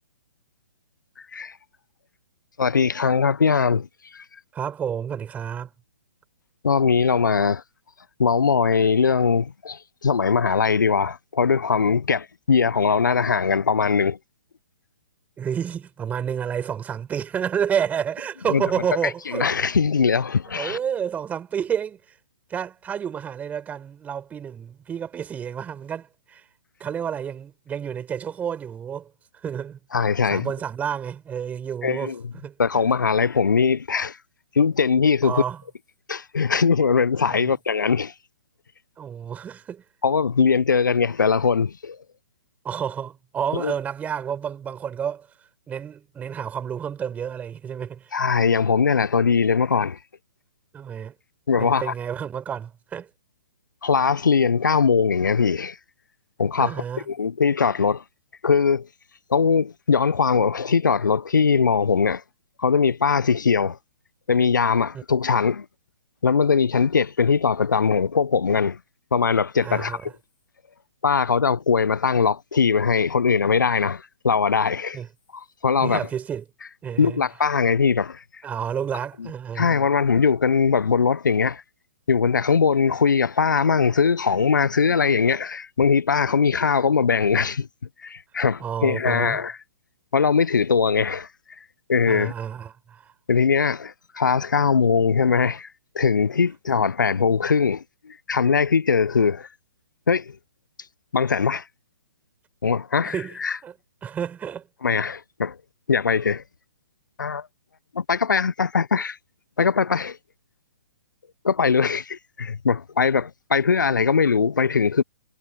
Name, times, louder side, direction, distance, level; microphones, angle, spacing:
voice 1, 2.6-3.9 4.1-4.2 6.6-7.6 8.2-14.2 18.5-18.6 19.3-20.8 29.9-30.5 31.8-32.2 32.6-34.2 34.5-35.4 36.1-38.1 40.0-42.0 43.5-43.7 48.1-50.0 51.5-51.9 53.8-55.8 56.4-58.0 58.4-58.9 59.3-62.2 62.6-63.8 64.3-65.6 66.2-68.8 69.1-70.0 71.0-75.0 75.6-76.1 77.0-78.2 79.2-79.3 79.5-81.6 82.1-87.7 88.0-89.6 90.1-91.3 91.9-92.3 93.3-95.7 95.9-99.5 100.1-100.4 101.1-101.6 102.6-103.6 104.8-105.6 105.9-106.4 107.2-107.5 107.9-109.2 109.6-110.2 111.4-115.0, left 5 dB, 70° left, 1.0 m, -21 dB
voice 2, 4.5-5.7 15.4-19.7 20.5-22.2 22.5-26.4 26.8-29.1 29.4-29.8 30.3-32.1 32.4-32.8 35.2-35.6 37.3-37.5 39.0-39.8 42.6-45.3 45.7-48.1 50.7-51.1 51.6-53.1 56.6-57.0 64.9-65.0 69.6-70.0 74.9-75.1 75.8-76.4 76.8-77.2 78.4-79.7 88.6-89.4 92.1-93.0 103.0-103.7 104.0-104.7, right 8 dB, 15° right, 6.8 m, -30 dB
figure-of-eight pair, 125°, 11 cm